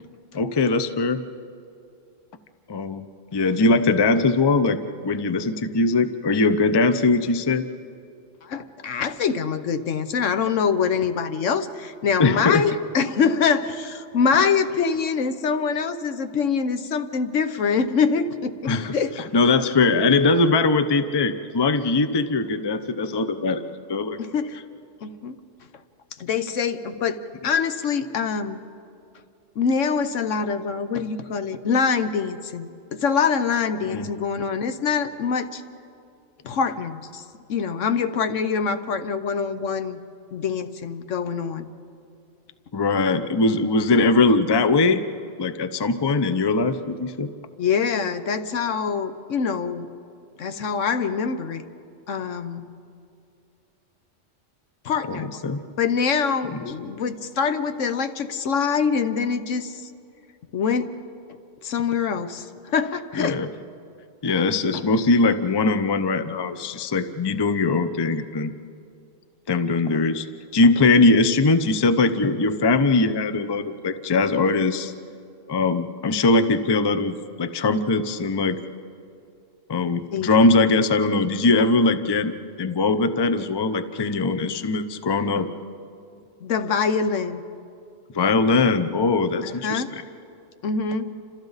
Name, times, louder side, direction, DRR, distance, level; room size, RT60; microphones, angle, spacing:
voice 1, 0.3-1.2 2.7-3.0 3.3-4.8 5.0-7.6 12.2-12.7 14.3-14.5 18.7-23.6 23.9-24.2 33.8-34.1 42.7-45.0 45.4-47.3 55.1-55.6 56.5-56.6 63.2-63.5 64.2-68.5 69.5-70.3 70.5-74.9 75.5-78.6 79.7-82.3 82.6-85.5 88.1-89.8, left 3 dB, 25° left, 10 dB, 0.5 m, -21 dB
voice 2, 8.4-19.1 24.2-24.6 25.0-25.4 26.2-27.2 27.4-28.6 29.6-35.6 36.4-37.2 37.5-40.0 40.3-41.7 47.6-49.9 50.4-51.6 52.1-52.7 54.8-55.4 55.8-59.8 60.5-61.0 61.6-63.4 80.1-80.3 86.4-87.4 89.4-89.9 90.6-91.1, left 6 dB, 75° left, 10 dB, 1.2 m, -24 dB
29.5 x 26.0 x 4.0 m, 2.5 s
omnidirectional pair, 1.3 m